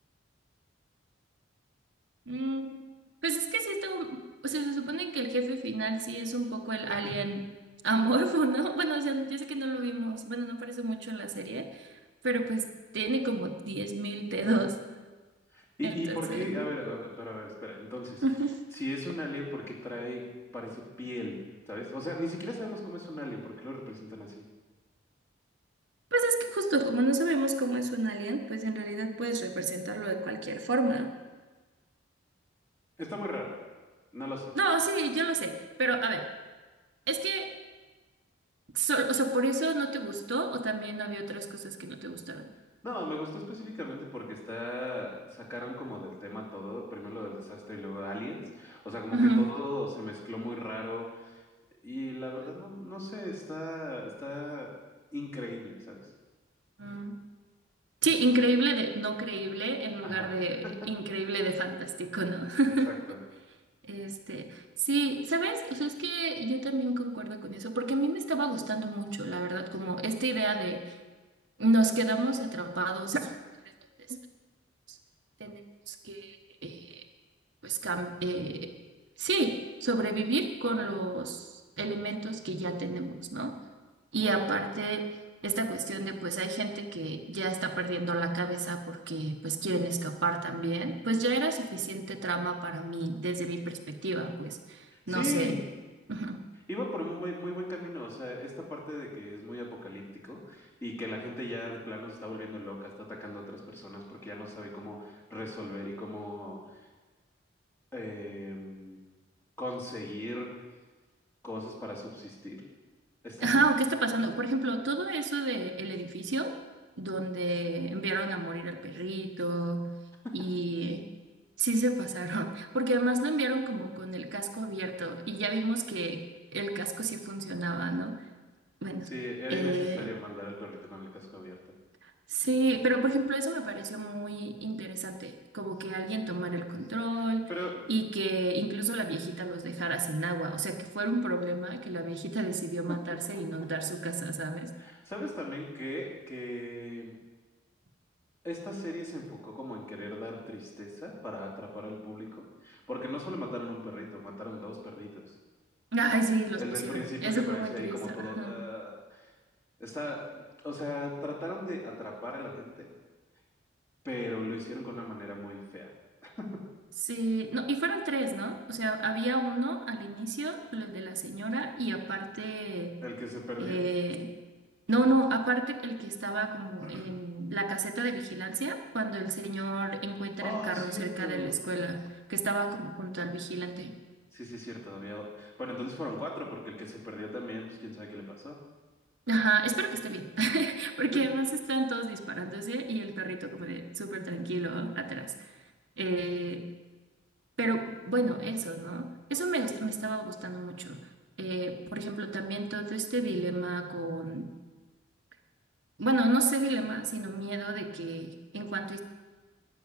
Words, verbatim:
Mm, pues es que sí está, un- o sea, se supone que el jefe final sí es un poco el alien amorfo, ¿no? Bueno, o sea, yo sé que no lo vimos, bueno, no aparece mucho en la serie, pero pues tiene como diez mil dedos, ¿Y, y por qué? A entonces... ver, a ver, pero a ver, espera. Entonces, si es un alien, ¿por qué trae, parece piel? ¿Sabes? O sea, ni siquiera sabemos cómo es un alien, ¿por qué lo representan así? Pues es que justo como no sabemos cómo es un alien, pues en realidad puedes representarlo de cualquier forma. Está muy raro. No lo sé. No, sí, yo lo sé, pero a ver, es que, so- o sea, ¿por eso no te gustó o también había otras cosas que no te gustaron? No, me gustó específicamente porque está, sacaron como del tema todo, primero lo del desastre y luego Aliens, o sea, como que Ujú. todo se mezcló muy raro y la verdad no, no sé, está, está increíble, ¿sabes? Mm. Sí, increíble de no creíble en lugar Ajá, de increíble de fantástico, ¿no? exacto. Este, sí, ¿sabes? O sea, es que yo también concuerdo con eso, porque a mí me estaba gustando mucho, la verdad, como esta idea de nos quedamos atrapados en un lugar en donde estamos, tenemos que, eh, pues, cam- eh, sí, sobrevivir con los elementos que ya tenemos, ¿no? Y aparte, esta cuestión de, pues, hay gente que ya está perdiendo la cabeza porque, pues, quieren escapar también, pues ya era suficiente trama para mí, desde mi perspectiva, pues, no Sí, sé. Ujú. iba por un muy, muy buen camino, o sea, esta parte de que es muy apocalíptico y que la gente ya de plano se está volviendo loca, está atacando a otras personas porque ya no sabe cómo resolver y cómo em, conseguir cosas para subsistir. Está muy Ajá, ¿o qué está bien. pasando? Por ejemplo, todo eso del edificio donde enviaron a morir al perrito y sí se pasaron, porque además lo enviaron como con el casco abierto y ya vimos que el casco sí funcionaba, ¿no? Bueno, Sí, era innecesario eh, mandar al perrito con el casco abierto. sí, pero por ejemplo eso me pareció muy interesante, como que alguien tomara el control Pero, y que incluso la viejita los dejara sin agua, o sea que fuera un problema que la viejita decidió matarse e inundar su casa, ¿sabes? ¿sabes también que, que esta serie se enfocó como en querer dar tristeza para atrapar al público? Porque no solo mataron un perrito, mataron dos perritos. Ay, sí, los El del pusieron. principio que Eso fue muy aparece ahí triste. como todo... Ajá. ah, está, o sea, trataron de atrapar a la gente, pero lo hicieron con una manera muy fea. Sí, no, y fueron tres, ¿no? O sea, había uno al inicio, el de la señora, y El que aparte, se perdió. eh, no, no, aparte el que estaba como en la caseta de vigilancia, cuando el señor encuentra el Oh, carro cerca de la cierto. escuela, que estaba como junto al vigilante. Sí, sí, cierto. Había... Bueno, entonces fueron cuatro, porque el que se perdió también, pues quién sabe qué le pasó. Ajá, espero que esté bien, porque además están todos disparándose y el perrito como de súper tranquilo atrás. Eh, pero bueno, eso, ¿no? Eso me, gust- me estaba gustando mucho. Eh, por ejemplo, también todo este dilema con, bueno, no sé dilema, sino miedo de que en cuanto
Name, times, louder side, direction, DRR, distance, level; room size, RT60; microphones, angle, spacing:
voice 1, 2.3-2.8 3.2-7.5 7.8-11.9 12.2-14.8 15.8-16.6 18.2-18.6 26.1-31.1 34.5-36.3 37.1-37.5 38.7-42.5 49.1-49.5 56.8-57.2 58.0-62.9 63.8-71.0 71.6-73.4 74.1-74.2 74.9-75.0 75.4-75.6 75.9-76.4 76.6-77.0 77.6-78.7 79.2-83.6 84.1-85.1 85.4-95.6 96.1-96.4 113.4-116.6 117.0-119.9 120.3-121.1 121.6-126.3 126.5-128.2 128.8-129.1 129.5-130.1 132.3-137.5 137.9-144.7 155.9-158.6 167.0-173.0 173.6-174.3 174.9-182.0 182.3-184.0 189.3-195.3 196.0-196.6 197.6-201.0 201.4-204.5 206.0-209.0, right 2 dB, 75° right, 4 dB, 1.1 m, -31 dB
voice 2, 15.5-18.2 18.7-20.3 20.5-21.4 21.7-24.3 33.0-33.5 34.1-34.5 42.8-51.4 51.8-54.7 55.1-56.0 60.0-60.4 60.6-60.7 62.9-63.2 95.1-95.6 96.7-106.6 107.9-109.0 109.6-110.5 111.4-112.6 113.2-113.6 120.2-120.5 129.1-131.6 137.1-137.8 142.9-143.0 143.3-143.4 144.8-147.2 148.4-155.3 156.6-159.3 159.8-162.9 164.0-165.9 166.2-166.6 173.0-173.8 176.8-177.1 180.4-181.6 184.3-188.6, left 1 dB, 15° left, -3 dB, 2.6 m, -38 dB
13.0 x 6.2 x 9.7 m, 1.3 s
head